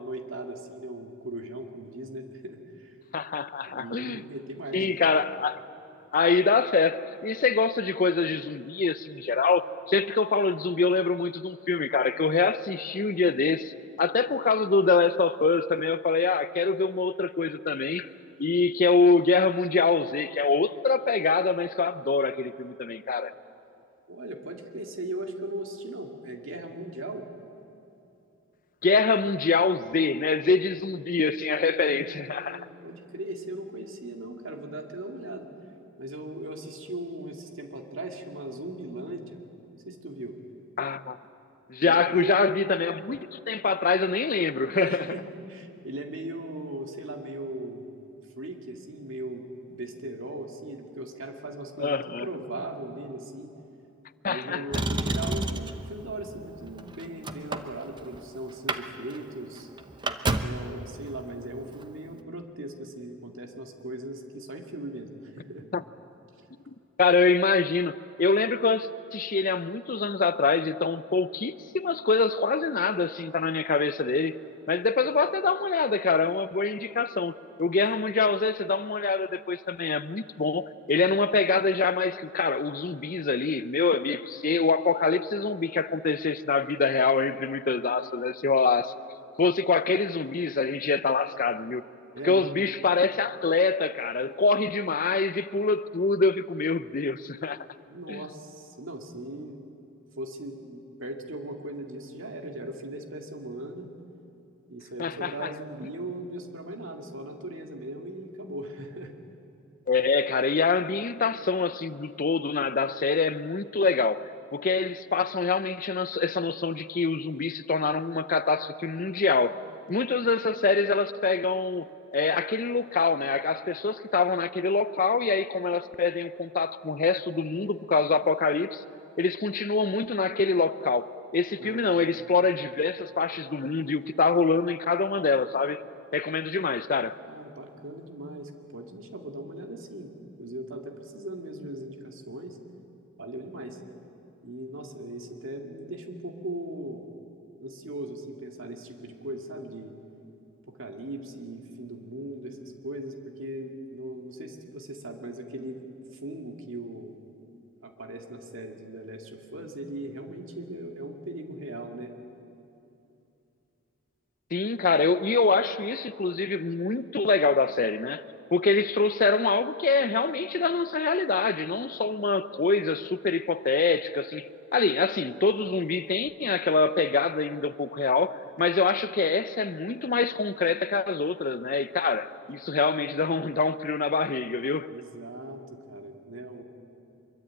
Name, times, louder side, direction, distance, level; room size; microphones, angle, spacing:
voice 1, 0.0-2.9 3.6-5.0 24.1-27.3 31.7-35.5 36.0-39.4 39.7-40.4 41.8-42.5 44.7-47.9 48.4-53.6 54.2-59.7 60.4-65.7 92.1-92.6 97.9-99.6 100.2-103.9 104.7-109.1 131.6-132.1 137.2-140.1 140.4-142.6 143.2-143.8 144.4-147.0 147.6-149.9 150.8-155.8 156.2-157.1 157.8-162.1 184.9-186.6, right 1 dB, 70° right, 2.3 m, -38 dB
voice 2, 3.1-4.2 4.7-5.6 6.1-13.7 14.0-18.1 18.4-23.3 28.8-32.7 40.8-41.2 41.7-45.1 51.8-52.3 54.2-54.8 65.7-65.8 66.7-74.3 74.7-77.3 77.6-88.9 89.4-91.8 92.2-97.6 98.1-98.2 105.0-105.5 109.9-119.6 119.9-121.9 122.1-128.8 129.2-135.8 136.1-137.2 164.5-168.2 168.5-174.5 174.7-184.9, left 4 dB, 40° left, 0.6 m, -25 dB
Motor vehicle (road), 54.7-55.9 56.6-58.2 58.5-58.8 59.1-59.2 59.6-60.7 61.7-61.8, right 2 dB, 20° right, 0.9 m, -29 dB
24.0 x 23.0 x 8.9 m
head